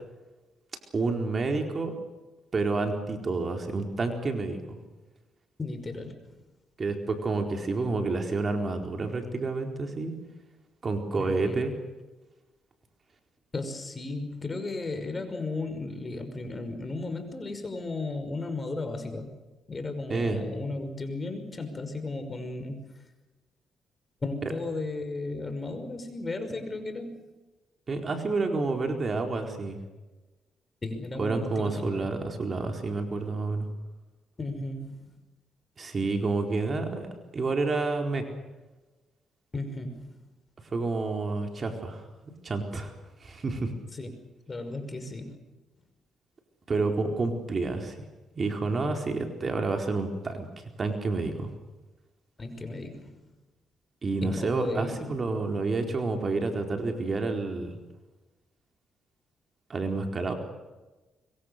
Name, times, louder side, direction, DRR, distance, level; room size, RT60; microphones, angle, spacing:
voice 1, 0.9-2.0 2.5-4.8 6.8-10.1 10.8-11.7 20.1-20.4 27.9-29.8 31.2-33.7 35.8-37.1 37.3-38.2 40.6-42.0 42.4-42.9 43.2-43.7 46.7-48.0 48.3-51.5 54.0-57.8 59.7-60.3, right 3 dB, 35° right, 4 dB, 4.4 m, -29 dB
voice 2, 5.6-6.4 11.2-11.6 13.5-19.3 19.7-22.8 24.2-27.2 30.8-32.1 34.4-35.1 39.5-40.2 43.9-44.1 44.5-45.4 52.4-53.2 54.2-55.1, left 2 dB, 30° left, 8 dB, 5.6 m, -35 dB
25.0 x 23.5 x 6.8 m, 1.2 s
cardioid pair, 90°, 0 cm